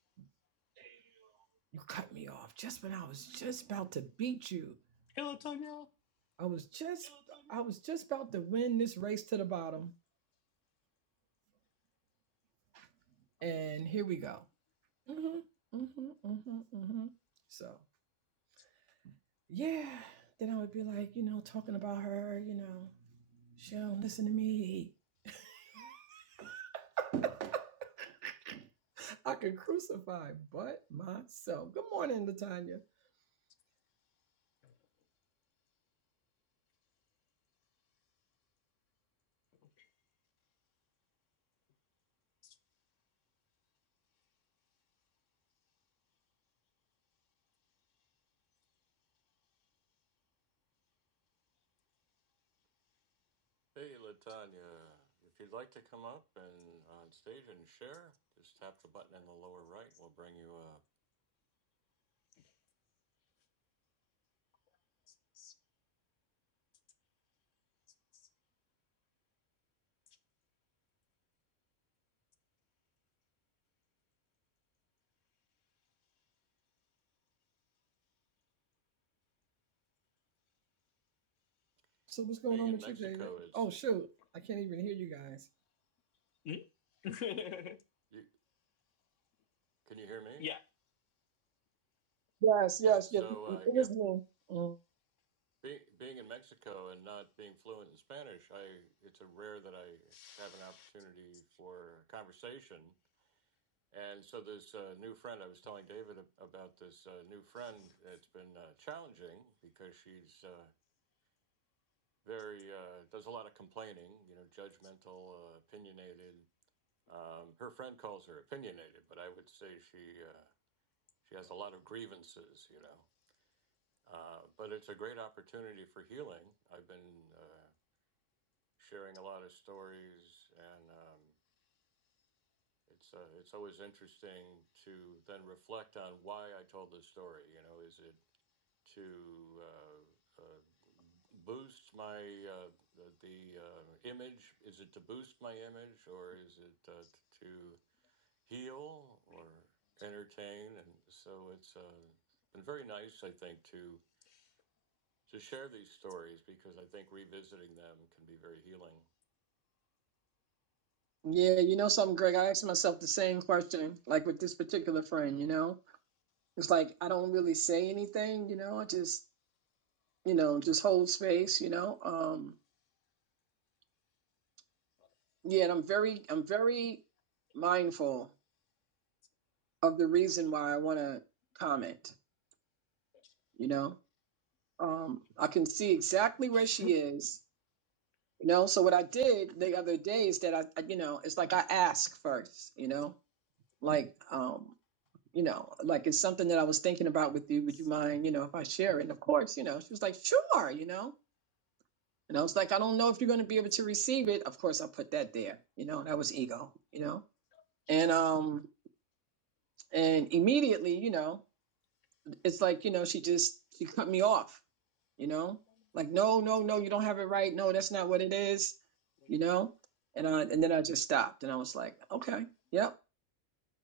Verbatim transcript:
You cut me off just when I was just about to beat you. Hello, Tanya. I was just I was just about to win this race to the bottom. And here we go. Mm-hmm, mm-hmm, mm-hmm, mm-hmm. So, yeah. Then I would be like, you know, talking about her, you know, she don't listen to me. I could crucify but myself. Good morning, Latanya. Hey, Latanya. If you'd like to come up and on stage and share, just tap the button in the lower right. We'll bring you up. So what's going hey, on with Mexico, you, David? Oh, shoot. I can't even hear you guys. you, can you hear me? Yeah. Yes, yes, yes. So, uh, it is me. Mm. Being, being in Mexico and not being fluent in Spanish, I it's a rare that I have an opportunity for conversation. And so this uh, new friend, I was telling David about this uh, new friend. It's been uh, challenging because she's uh, very, uh, does a lot of complaining, you know, judgmental, uh, opinionated. Um, her friend calls her opinionated, but I would say she uh, she has a lot of grievances, you know. Uh, but it's a great opportunity for healing. I've been uh, sharing a lot of stories, and um, it's uh, it's always interesting to then reflect on why I told this story. You know, is it to uh, uh, boost my uh, the, the uh, image? Is it to boost my image, or is it uh, to heal or entertain? And so it's uh, been very nice, I think, to to share these stories, because I think revisiting them can be very healing. Yeah, you know something, Greg? I asked myself the same question, like with this particular friend, you know? It's like I don't really say anything, you know, I just, you know, just hold space, you know. Um, yeah, and I'm very, I'm very mindful of the reason why I want to comment, you know. Um, I can see exactly where she is, you know. So what I did the other day is that I, I you know, it's like I ask first, you know, like, um, you know, like it's something that I was thinking about with you. Would you mind, you know, if I share it? And of course, you know, she was like, sure, you know. And I was like, I don't know if you're going to be able to receive it. Of course, I put that there, you know, that was ego, you know. And um, and immediately, you know, it's like, you know, she just she cut me off, you know, like, no, no, no, you don't have it right. No, that's not what it is, you know. And I and then I just stopped, and I was like, okay, yep.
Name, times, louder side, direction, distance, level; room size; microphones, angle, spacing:
voice 1, 1.7-4.7 6.4-9.9 13.4-14.4 15.1-15.4 15.7-17.1 17.5-17.8 19.5-22.9 23.6-24.9 25.3-28.6 29.0-32.8 82.1-83.3 83.5-84.1 84.5-85.4 92.4-94.2 94.5-94.8 161.2-165.7 166.6-169.2 170.2-172.5 175.4-177.0 177.5-178.3 179.8-181.2 181.6-182.1 183.6-184.0 184.8-187.2 188.4-193.1 193.8-194.7 195.3-201.1 202.3-207.2 207.9-208.6 209.9-211.4 212.3-213.5 213.8-214.6 215.2-215.6 215.9-218.7 219.3-219.7 220.2-222.5 222.7-222.9, right 9 dB, 65° right, 1.0 m, -32 dB
voice 2, 5.1-5.9 34.6-34.7 39.8-39.9 42.4-42.5 65.4-65.5 86.4-86.6 87.0-87.8 90.4-90.6 100.1-100.9 147.0-147.1 149.3-149.4 154.3-154.4 183.2-183.3 186.5-187.0 207.5-207.6 219.2-219.3, left 8 dB, 65° left, 1.1 m, -43 dB
voice 3, 53.8-60.8 82.5-83.7 88.1-88.3 89.9-90.4 92.8-93.9 95.6-102.9 103.9-110.7 112.3-116.5 117.1-120.5 121.3-123.0 124.1-127.7 128.8-131.3 132.9-138.2 138.9-147.1 147.4-147.8 148.5-149.7 150.0-152.2 152.5-154.0 155.3-159.0, right 7 dB, 45° right, 0.7 m, -51 dB
6.5 x 5.8 x 6.2 m
omnidirectional pair, 1.4 m